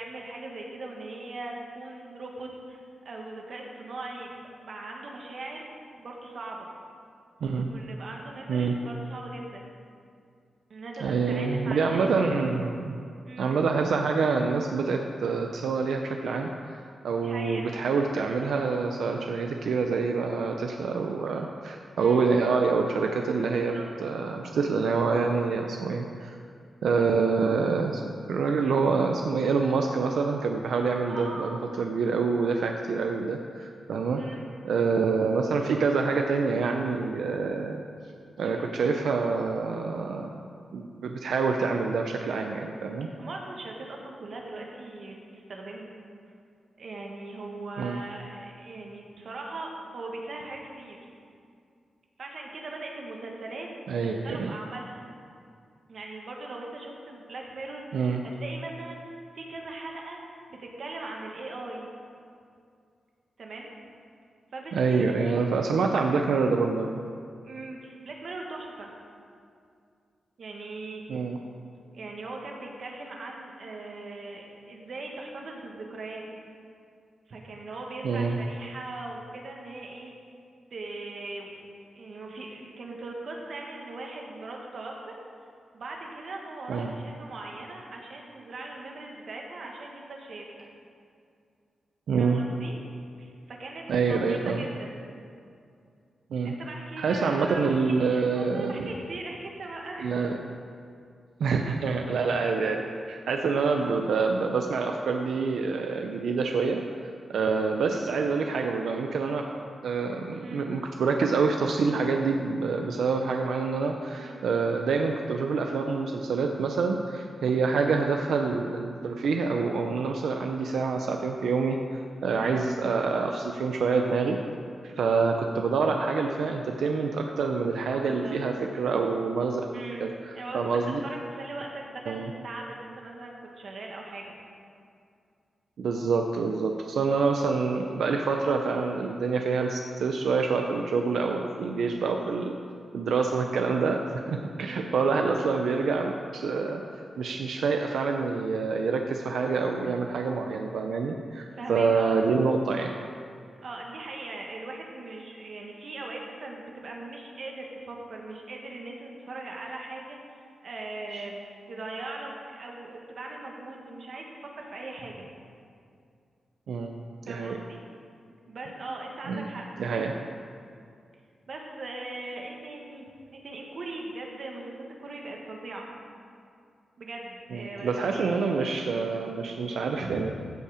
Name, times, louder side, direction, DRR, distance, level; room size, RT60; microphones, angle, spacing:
voice 1, 0.0-4.3 4.6-5.7 6.0-6.7 7.7-9.7 10.7-12.1 13.2-13.6 17.2-17.7 22.0-22.3 23.5-23.9 31.1-31.5 34.2-34.5 38.4-38.7 43.2-45.9 46.8-51.0 52.2-53.7 53.9-55.1 55.9-58.0 58.4-59.0 59.3-60.2 60.5-61.9 63.4-63.7 64.5-65.3 67.4-68.9 70.4-71.0 71.9-76.2 77.3-80.1 80.7-81.7 81.9-85.1 85.7-90.7 92.2-92.8 93.2-95.0 96.4-100.1 110.3-110.6 114.1-114.4 117.5-117.7 122.3-122.6 128.0-128.4 129.7-130.0 130.3-134.3 144.6-144.9 151.5-152.2 153.6-165.3 167.3-167.8 168.5-169.6 171.5-173.1 173.3-175.9 177.0-178.3 179.9-180.3, right 2 dB, 55° right, 0 dB, 1.4 m, -40 dB
voice 2, 11.0-12.9 13.4-26.4 26.8-28.0 28.3-34.2 34.6-37.8 38.4-40.4 40.7-43.1 47.8-48.0 53.9-54.5 57.9-58.2 64.7-66.9 71.1-71.4 78.0-78.4 86.7-86.9 92.1-92.4 93.9-94.7 96.3-96.5 97.0-98.8 100.0-100.3 101.4-106.8 107.3-109.5 109.8-124.4 124.8-129.7 130.0-131.0 132.1-132.3 135.8-142.5 142.9-144.0 144.3-146.8 147.2-152.9 161.1-161.2 166.7-167.0 167.3-167.6 169.3-169.5 169.8-170.1 177.5-180.3, right 4 dB, 90° right, 3 dB, 0.5 m, -26 dB
15.5 x 5.6 x 4.9 m, 2.3 s
wide cardioid pair, 170°, 0 cm